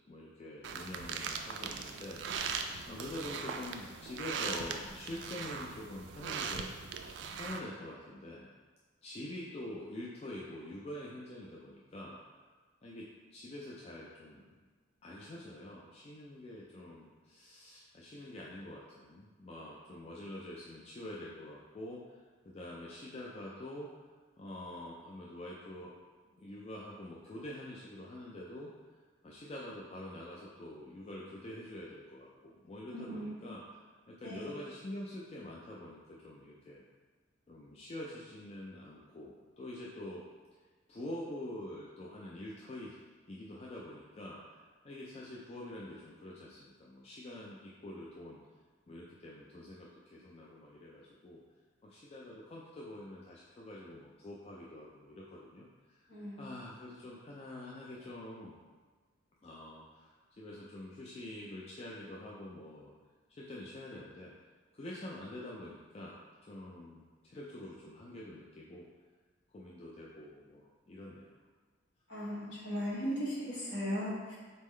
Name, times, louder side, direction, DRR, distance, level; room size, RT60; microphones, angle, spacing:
voice 1, 0.1-6.7 7.3-8.5 9.0-12.2 12.8-13.1 13.3-14.4 15.0-22.2 22.4-23.9 24.4-25.9 26.4-28.9 29.2-36.8 37.5-40.2 40.9-43.0 43.3-48.4 48.9-51.4 51.8-56.1 56.4-58.6 59.4-62.9 63.3-64.3 64.7-68.8 69.5-71.4, left 1 dB, 30° left, -4 dB, 0.4 m, -46 dB
Leather Boots, 0.6-7.6, right 5 dB, 60° right, 0.3 m, -40 dB
voice 2, 32.9-33.4 34.2-34.5 56.1-56.4 72.1-74.4, equal, 60° left, -6 dB, 1.3 m, -37 dB
4.0 x 3.6 x 3.2 m, 1.5 s
head